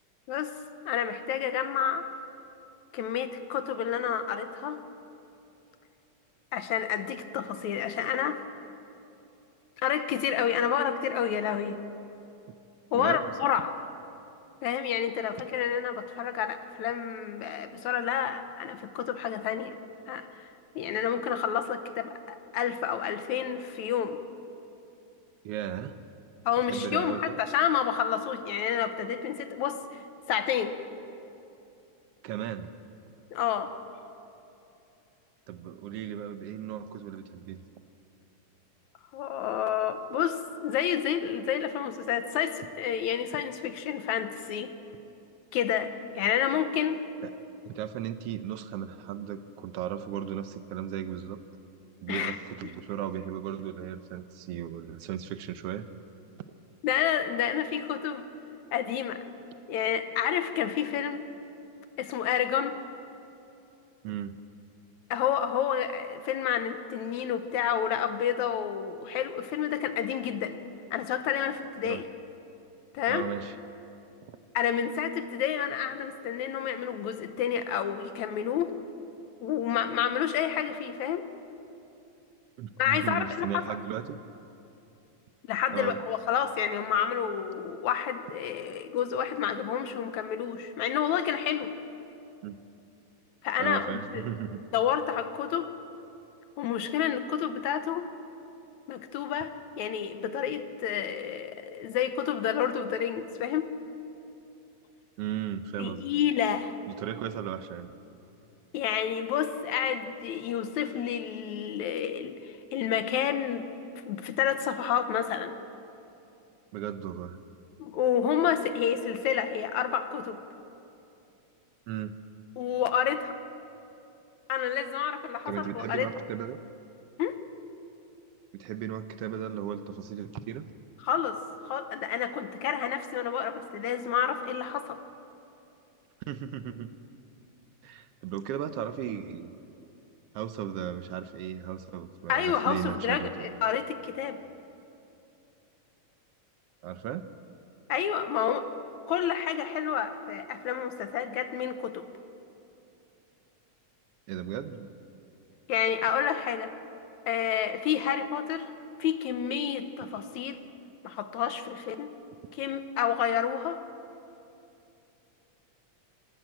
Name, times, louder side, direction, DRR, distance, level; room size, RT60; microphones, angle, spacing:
voice 1, 0.9-2.0 2.9-4.8 6.5-8.4 9.8-11.8 12.9-13.7 14.6-19.8 20.1-24.2 26.5-29.8 30.3-30.8 33.3-33.7 39.1-44.7 45.5-47.0 52.1-52.4 56.8-58.3 58.7-59.2 59.7-61.2 62.0-62.8 65.1-70.6 70.9-72.1 72.9-73.2 74.5-78.7 79.4-81.2 82.8-83.8 85.5-91.7 93.4-94.3 94.7-95.7 96.6-98.1 98.9-103.7 105.8-106.7 108.7-113.7 114.1-115.5 117.8-120.4 122.6-123.3 124.5-126.1 127.2-127.4 131.0-135.0 142.3-144.4 147.9-148.7 149.1-152.1 155.7-156.7 157.3-158.7 159.0-160.6 161.0-162.1 162.5-163.8, left 9 dB, 75° left, 10 dB, 2.1 m, -29 dB
voice 2, 12.9-13.3 25.4-25.9 26.7-27.4 32.2-32.7 35.5-37.6 47.2-47.4 47.6-51.4 52.0-55.9 64.0-64.4 71.8-72.0 73.1-73.5 82.6-84.2 85.7-86.0 92.4-92.6 93.6-94.6 105.2-106.1 106.9-107.9 116.7-117.4 121.9-122.1 125.5-126.6 128.5-130.7 136.3-136.9 137.8-139.5 140.3-143.5 146.8-147.3 154.3-154.9, right 10 dB, 85° right, 11 dB, 1.3 m, -36 dB
27.0 x 12.5 x 8.7 m, 2.8 s
omnidirectional pair, 3.5 m